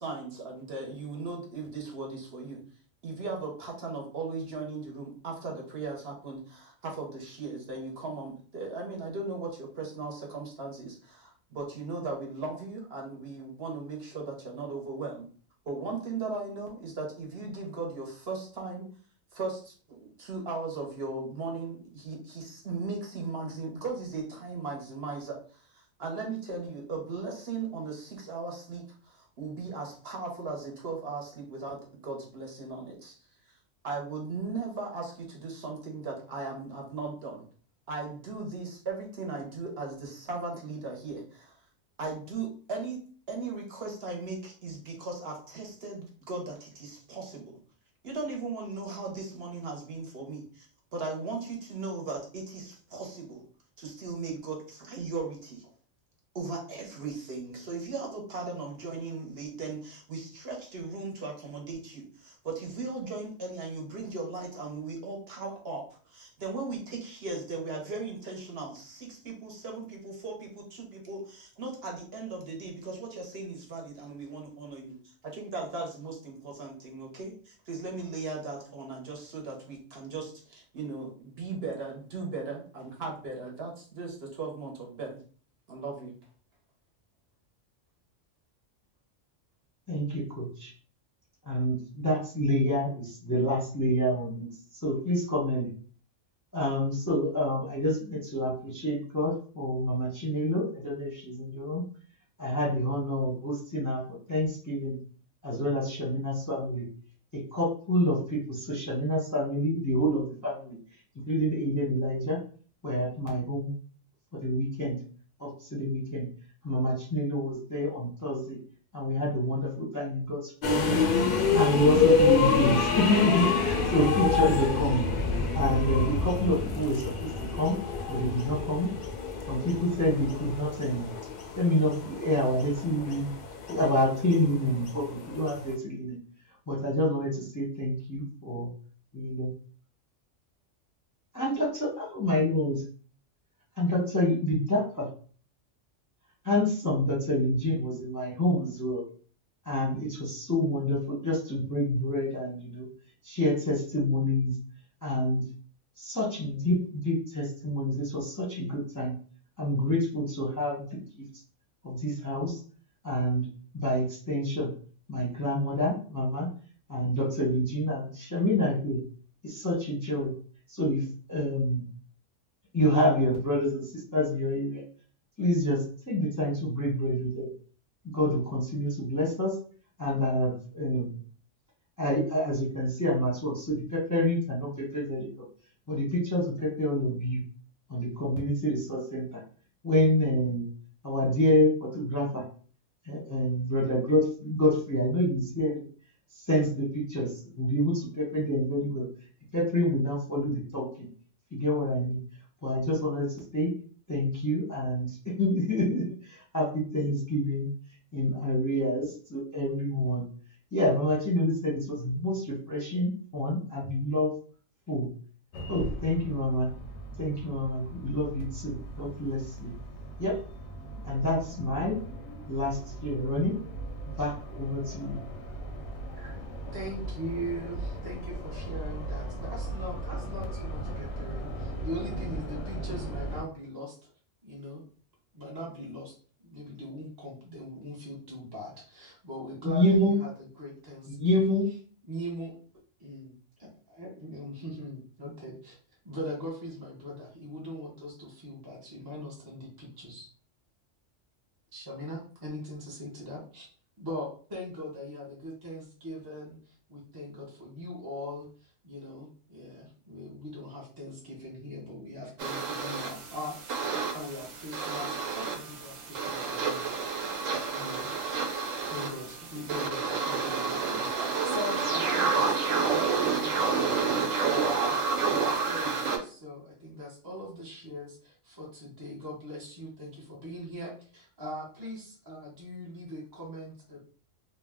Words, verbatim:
signs, and uh, you will know if this word is for you. If you have a pattern of always joining the room after the prayer has happened, half of the shares, then you come on. I mean, I don't know what your personal circumstances, but you know that we love you and we want to make sure that you're not overwhelmed. But one thing that I know is that if you give God your first time, first two hours of your morning, he, he makes it maximum, because he's a time maximizer. And let me tell you, a blessing on the six hour sleep will be as powerful as a twelve hour sleep without God's blessing on it. I would never ask you to do something that I am, have not done. I do this, everything I do as the servant leader here. I do any any request I make is because I've tested God that it is possible. You don't even want to know how this morning has been for me, but I want you to know that it is possible to still make God priority over everything. So if you have a pattern of joining late, then we stretch the room to accommodate you. But if we all join early and you bring your light and we all power up, then when we take shares, then we are very intentional. Six people, seven people, four people, two people, not at the end of the day, because what you're saying is valid and we want to honor you. I think that that's the most important thing, okay? Please let me layer that on, and just so that we can just, you know, be better, do better, and have better. That's this is the twelve months of better. I love you. Thank you, Coach. And that layer is the last layer on this. So please comment in. Um, so um, I just wanted to appreciate God for Mama Chinelo. I don't know if she's in the room. I had the honor of hosting her for Thanksgiving, as well as Shamina's family. A couple of people, so Shamina's family, the whole of the family, including Aiden and Elijah, were at my home for the weekend. Up to the weekend. Mama Chinelo was there on Thursday, and we had a wonderful time in God's presence. And we also did so pictures were coming. And uh, a couple of people were supposed to come, but they did not come. Some people said they could not um, let me not air our lesson about clean linen, but we don't have dirty linen. But I just wanted to say thank you for being there. And Doctor Oh my Lord, and Doctor the Dapper, handsome Doctor Eugene was in my home as well, and it was so wonderful just to break bread and, you know, share testimonies, and such deep, deep testimonies. This was such a good time. I'm grateful to have the gift of this house, and by extension, my grandmother, Mama, and Doctor Eugene and Shamina here. It's such a joy. So if um, you have your brothers and sisters in your area, please just take the time to break bread with them. God will continue to bless us. And I have, um, I, as you can see, I'm at work. So the peppering cannot pepper very well. But the pictures will pepper all of you on the Community Resource Center. When um, our dear photographer, uh, um, Brother Godfrey, I know he's here, sends the pictures, we'll be able to pepper them very well. The peppering will now follow the talking, if you get what I mean. But I just wanted to say thank you and happy Thanksgiving in arrears to everyone. Yeah, Mama Chinelo said this was the most refreshing, fun, and loveful. Oh, thank you, Mama. Thank you, Mama. We love you too. God bless you. Yep. And that's my last year running. Back over to you. Thank you. Thank you for sharing that. That's not that's not too much better. The only thing is the pictures might now be lost, you know, might not be lost. Maybe they won't come, they won't feel too bad. But we're glad Yimu. You had a great Thanksgiving. Yimu. Mm. Okay. Brother Godfrey is my brother. He wouldn't want us to feel bad, so he might not send the pictures. Shamina, anything to say to that? But thank God that you had a good Thanksgiving. We thank God for you all. You know, yeah, we, we don't have Thanksgiving here, but we have Thanksgiving in our heart, and we have Christmas. So I think that's all of the shares for today. God bless you. Thank you for being here. Uh, please uh, do leave a comment. Uh,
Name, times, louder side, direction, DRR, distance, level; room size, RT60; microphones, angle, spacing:
voice 1, 0.0-2.6 3.0-15.3 15.6-18.9 19.3-33.1 33.8-37.4 37.9-41.6 42.0-47.5 48.0-50.7 50.9-53.5 53.8-55.7 56.3-85.2 85.7-86.2, right 3 dB, 55° right, 0 dB, 0.9 m, -37 dB
voice 2, 89.9-90.7 91.5-94.5 94.8-95.7 96.5-101.8 102.4-105.0 105.4-106.9 107.3-110.8 111.3-112.4 112.8-113.7 114.3-115.0 115.4-116.3 116.6-118.6 118.9-121.0 121.5-127.8 128.1-128.9 129.5-131.1 131.6-133.3 133.7-136.2 136.7-138.7 139.1-139.5 141.3-142.8 143.8-145.1 146.4-149.0 149.7-152.9 153.2-154.5 155.0-155.4 156.0-159.2 159.6-161.2 161.8-162.6 163.0-163.5 163.7-164.7 165.1-166.5 166.9-169.0 169.4-170.3 170.7-171.9 172.7-174.8 175.4-177.5 178.0-179.6 180.0-181.2 182.0-185.5 185.9-187.4 187.9-189.4 189.8-190.7 191.0-192.4 193.0-195.9 196.3-199.1 199.5-201.1 201.5-202.2 202.6-203.7 204.1-207.7 208.1-210.3 210.7-214.3 214.9-215.1 215.7-216.7 217.2-219.7 220.2-220.4 221.0-222.0 222.5-223.6 224.1-225.2 239.7-240.2 241.2-241.7, left 1 dB, 20° left, -4 dB, 0.6 m, -28 dB
sound 1, 120.6-135.7, left 5 dB, 60° left, 0.6 m, -27 dB
sound 2, 215.5-233.4, right 1 dB, 85° left, 1.0 m, -38 dB
voice 3, 226.7-234.1 234.4-234.8 235.3-236.1 236.4-241.4 242.0-242.6 243.0-245.8 246.0-250.3 251.7-253.7 254.0-266.9 267.7-268.1 268.9-273.6 274.5-284.1, equal, 25° right, -4 dB, 0.5 m, -41 dB
sound 3, 262.4-276.2, right 5 dB, 80° right, 1.0 m, -29 dB
2.6 x 2.1 x 3.4 m, 0.42 s
omnidirectional pair, 1.3 m